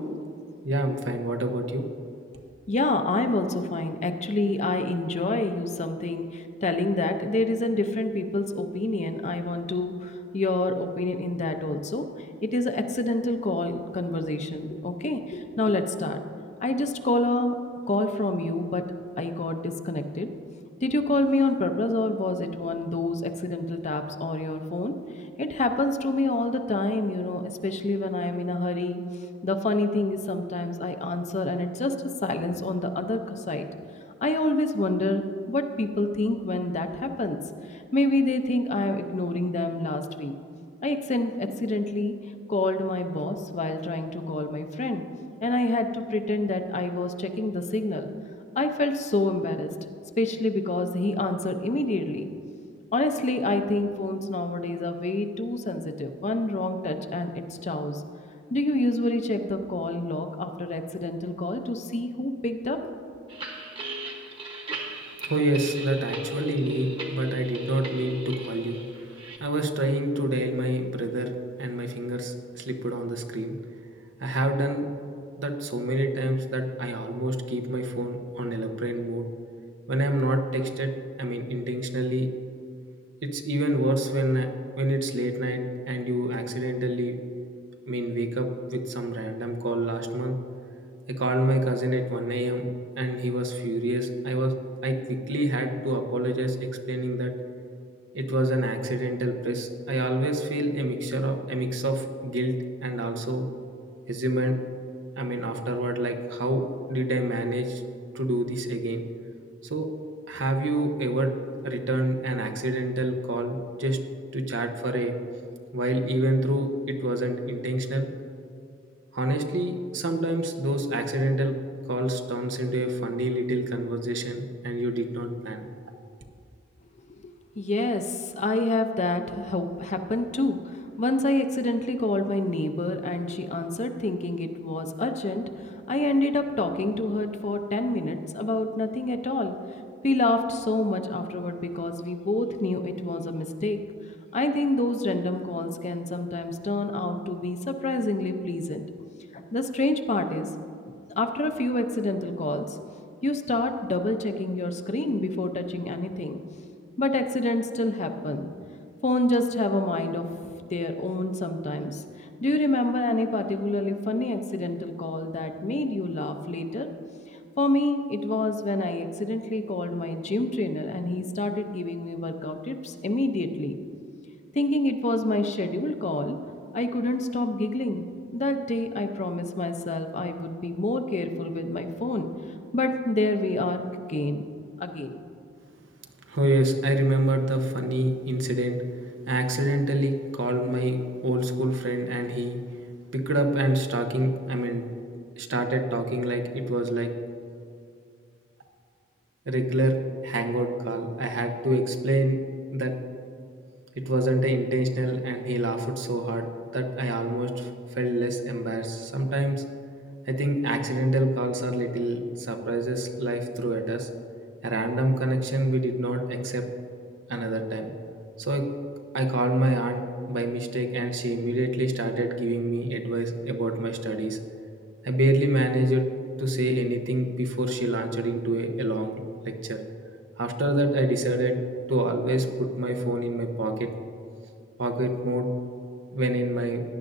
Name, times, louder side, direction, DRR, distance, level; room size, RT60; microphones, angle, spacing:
voice 1, 0.6-1.8 65.2-68.8 69.4-73.6 74.2-74.9 75.4-79.3 79.9-82.3 83.2-84.5 84.8-85.6 85.9-87.2 87.9-90.4 91.1-92.6 93.0-94.6 94.8-97.3 98.1-102.5 102.8-103.5 104.1-104.6 105.2-106.6 106.9-107.8 108.1-109.0 109.7-109.9 110.3-111.3 111.6-114.0 114.3-115.1 115.7-118.1 119.1-121.6 121.9-125.7 186.3-188.8 189.3-192.6 193.1-194.8 195.4-197.1 199.5-200.0 200.2-202.4 202.7-202.9 204.0-206.5 206.7-209.6 210.3-214.1 214.6-216.6 217.3-217.9 218.4-218.7 219.1-220.0 220.3-224.4 225.0-226.0 226.4-229.8 230.4-231.6 231.9-233.9 234.8-235.5 236.1-236.8, right 1 dB, 85° right, 6 dB, 1.0 m, -27 dB
voice 2, 2.7-16.2 16.6-17.5 17.9-18.8 19.2-20.3 20.8-24.9 25.4-29.0 29.4-31.9 32.2-33.7 34.2-37.4 37.7-40.3 40.8-42.1 42.5-45.0 45.4-48.1 48.6-49.7 50.2-52.3 52.9-58.0 58.5-62.8 127.1-139.5 140.0-143.8 144.3-148.8 149.3-150.5 151.2-152.7 153.2-156.4 157.0-158.5 159.0-160.2 160.7-166.9 167.6-173.8 174.5-176.4 176.7-178.1 178.3-182.3 182.7-184.4 184.8-185.2, left 2 dB, 40° left, 8 dB, 0.6 m, -27 dB
sound 1, 63.3-69.4, right 1 dB, 30° right, 1.1 m, -37 dB
16.5 x 10.5 x 2.6 m, 2.4 s
head